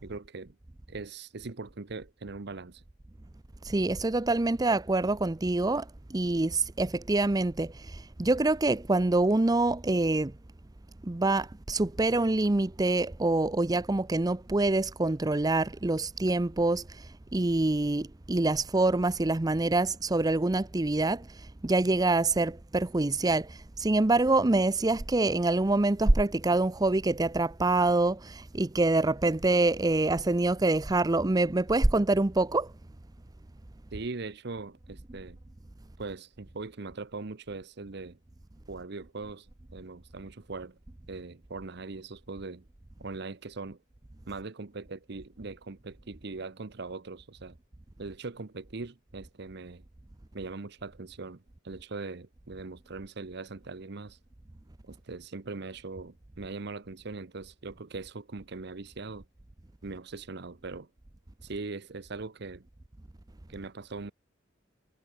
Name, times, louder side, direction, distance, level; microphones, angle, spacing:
voice 1, 0.0-0.6 0.9-2.8 33.9-35.4 36.0-38.2 38.7-40.8 41.1-42.7 43.0-43.8 44.3-47.6 48.0-49.9 50.3-54.2 54.9-59.2 59.8-60.9 61.4-62.7 63.5-64.1, right 3 dB, 60° right, 0.9 m, -40 dB
voice 2, 3.7-5.8 6.1-7.7 8.2-10.3 11.1-16.8 17.3-21.2 21.6-23.5 23.8-32.7, right 2 dB, 20° right, 0.6 m, -25 dB
head